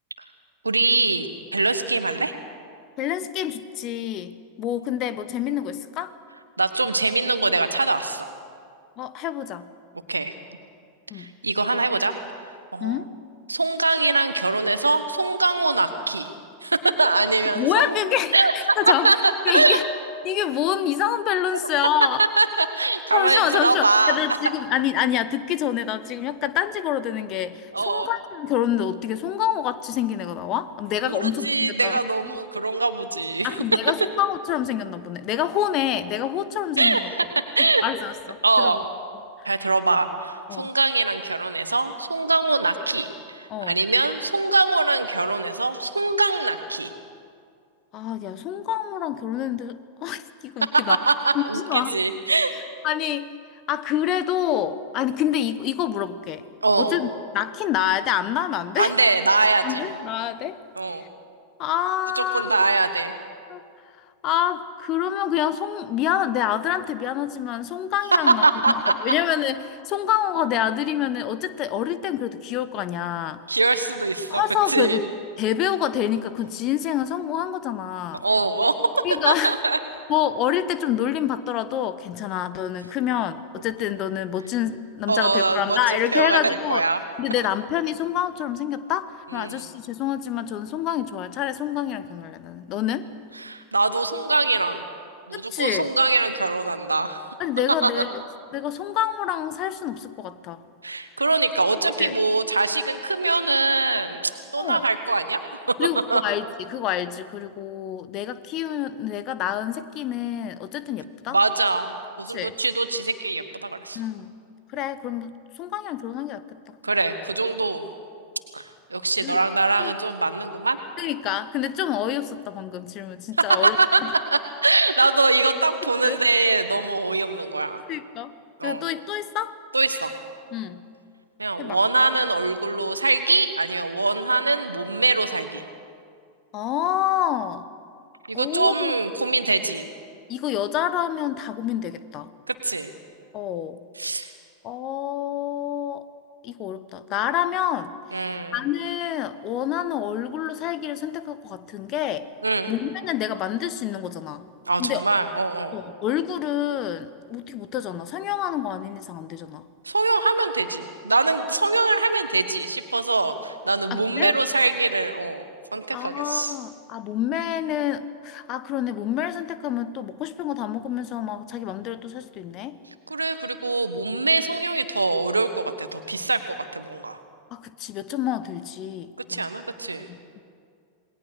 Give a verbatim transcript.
우리 밸런스 게임 할래? 밸런스 게임 좋지. 뭐, 근데 뭐 재밌는 거 있을까? 나 좀 재밌는 거 내가 찾아왔어. 어, 해보자. 오케이. 응. 이거 하나 해보자. 응? 어. 송강이랑 결혼해서 송강호 낳기. 아니면 뭐야, 그게? 잠, 이게, 이게 뭔 이상한 밸런스야. 잠시만, 잠시만. 야, 나 지금, 아니, 아니야. 듣기 전에 나 지금 약간 딴지 걸어대는 게, 어. 송강이랑 결혼했는데 어떻게 송강호 같이 생긴 애가 나와? 내가 엄청 그치, 내가 생겼다. 너무 그런가 보지. 아, 그럼 내가 송강호처럼 생겼나 보네. 내가 호네. 내가 호처럼 생긴 거. 알았어, 알았어. 들어. 어, 잘 들어봐. 어, 송강이랑 결혼해서 송강호 낳기. 어. 아니면 송강호랑 결혼해서 송강 낳기. 아, 야, 송강호랑 결혼했는데, 아, 이거 웃기다. 잠시만. 웃기지? 아니, 아, 그래도, 아니, 근데 이, 이거 물어볼게. 어쨌든, 어. 낳긴 낳아야 돼? 안 낳으면 안 돼? 안 돼, 안 돼? 낳아야지. 낳아야 돼? 어. 무조건 아, 낳아야 돼. 아, 그러면 그냥 송, 미안, 내 아들한테 미안하지만 송강이랑 낳고. 왜냐면은, 송강호가 내 아들이면은, 어쨌든 어릴 땐 그래도 귀여울 거 아니야. 귀여울 수도 있어, 커서 그치? 그래도 대배우가 되니까 그건 지 인생은 성공한 거잖아. 어. 그러니까 뭐 어릴 때 좀 놀림 받더라도 괜찮아. 너는 크면 어쨌든 너는 멋진 남자가 될 어, 거란다. 멋진 이렇게 남자가 될 해가지고 근데 거야. 내 남편이 송강호처럼 생겼다? 그럼 아저씨 음. 죄송하지만 저는 송강이 좋아요. 차라리 송강이랑 결혼할래 나는. 너는? 나도 송강이랑, 무조건 그치? 송강이랑 결혼한다. 아니 내가 내 내가 송강호랑 살 순 없을 것 같아. 그러니까 어차피 뭐 자식이 크면은 어. 떠나갈 거 그리고 그거 아니야? 알지? 그거 알지? 그리고 내가 키운 내가 낳은 새끼는 어쨌든 예쁘다? 맞아. 누구 그치? 지도 지 새끼 예쁘다 그랬어. 음. 그래, 그럼 송강이랑 결혼한 게 낫겠다. 그래, 그 정도. 역시 너랑 나랑은 좀 맞는구만. 그러니까. 근데 좀 어이없었다, 방금 질문. 진짜 어이없다. 나도 이거 딱 보는데 너무 어이없는 거야. 그러니까. 그래, 또, 어. 또 있어? 또 있어. 응. 그냥 해봐. 원하는 얼굴로 살기 아니면 원하는 몸매로 살기. 아, 이거 오, 좀 고민되지. 이거 여자라면 다 고민되겠다. 그치? 어, 어, 이거 어렵다. 나라면 음, 나는 원하는 얼굴로 살기를 선택할 것 같은 게 음. 몸매는 내가 만들 수 있는 거잖아. 아, 근데 정말. 어, 어. 얼굴은 어떻게 못하잖아. 성형하는 거 아닌 이상 안 되잖아. 성형하면 되지. 나는 성형을 하면 되지 싶어서 나는 아, 몸매로 그래? 살기를 선택하겠어. 아, 아, 몸매는, 아, 그러네. 몸매를 선택하면 또 먹고 싶은 거 다 먹으면서 막 자기 맘대로 또 살 수도 있네. 그래, 그리고 몸매 성형이 더 어려울 것 같아. 더 비쌀 것 같아, 뭔가. 아, 그치. 몇 천만 원 들지. 그치 않아? 그치?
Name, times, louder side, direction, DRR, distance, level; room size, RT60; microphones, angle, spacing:
voice 1, 0.6-1.3 1.5-2.3 6.6-8.3 10.1-10.3 11.1-12.1 12.7-13.0 13.5-16.3 16.6-18.0 18.3-18.5 19.0-19.2 19.5-19.8 22.2-24.2 27.7-28.1 31.1-33.5 36.8-37.0 37.5-37.8 38.4-38.8 39.4-46.9 50.6-52.5 56.6-56.9 58.8-59.8 60.7-61.0 62.2-63.1 68.1-68.9 73.5-74.4 74.7-75.0 78.2-78.8 79.2-79.8 85.1-87.0 89.4-89.6 93.4-94.8 95.3-97.2 97.8-97.9 100.8-105.4 106.1-106.2 111.3-114.0 116.8-117.9 118.5-120.8 123.4-124.0 124.3-127.8 128.6-128.8 129.7-130.1 131.4-135.6 138.3-139.8 142.6-142.9 144.0-144.3 148.1-148.6 152.4-152.7 154.7-155.7 159.8-165.4 165.7-166.5 173.1-177.2 179.3-180.0, right 3 dB, 80° right, 10 dB, 1.4 m, -22 dB
voice 2, 3.0-6.2 9.0-9.7 11.1-11.3 12.8-13.1 17.5-19.1 19.4-19.8 20.2-22.2 23.1-32.0 33.4-37.1 37.6-38.8 39.4-39.5 40.5-40.7 43.5-43.8 47.9-51.0 51.3-51.9 52.8-53.3 53.7-56.4 56.7-58.9 59.6-60.6 61.0-61.1 61.6-62.7 63.5-63.6 64.2-73.4 74.3-75.1 75.4-78.2 79.0-79.6 80.1-86.8 87.2-93.1 95.3-95.9 97.4-98.1 98.5-100.6 102.0-102.1 104.6-104.8 105.8-111.4 112.3-112.5 113.9-114.3 114.7-116.8 119.2-119.4 119.8-119.9 121.0-123.8 124.0-124.1 126.0-126.2 127.9-128.3 128.6-129.6 130.5-130.8 131.6-131.8 136.5-137.7 138.3-138.9 140.3-142.3 143.3-143.8 144.6-146.1 146.4-152.3 152.7-154.4 154.8-155.0 155.7-159.7 163.9-164.3 165.9-172.8 177.5-179.5 180.1-180.4, left 11 dB, 35° left, 14 dB, 1.1 m, -27 dB
27.5 x 20.5 x 6.6 m, 2.3 s
figure-of-eight pair, 90°, 0 cm